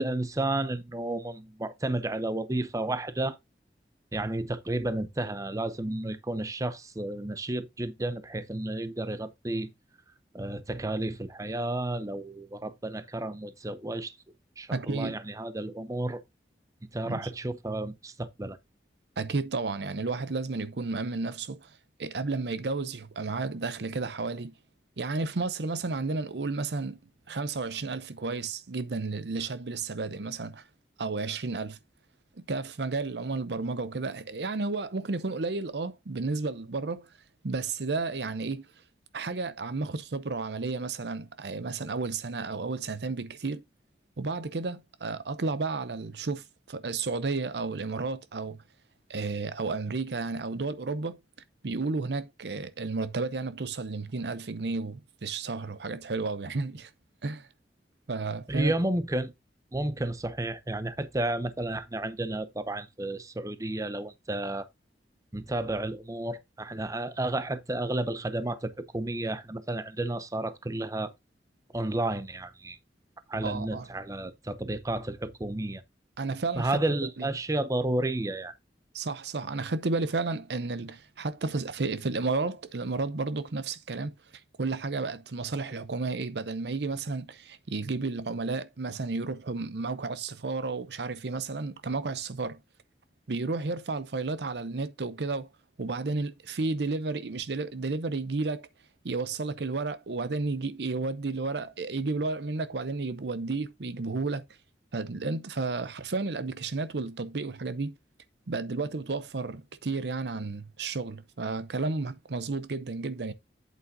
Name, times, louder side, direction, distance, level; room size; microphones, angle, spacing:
voice 1, 0.0-3.4 4.1-9.7 10.3-14.2 14.6-16.2 16.9-18.6 58.5-59.3 59.7-64.7 65.3-71.1 71.7-72.8 73.3-75.8 76.6-78.5, right 2 dB, 20° right, 0.7 m, -32 dB
voice 2, 14.7-15.2 17.0-17.3 19.2-24.5 25.0-27.0 27.3-30.6 31.0-31.8 32.4-37.1 37.4-38.7 39.1-43.6 44.2-48.6 49.1-51.2 51.6-56.9 57.2-57.5 58.1-58.7 73.4-73.9 76.2-76.7 77.2-77.3 78.9-84.1 84.6-92.6 93.3-95.5 95.8-98.7 99.0-104.4 104.9-107.9 108.5-113.3, right 3 dB, 70° right, 0.7 m, -32 dB
8.3 x 7.7 x 2.7 m
head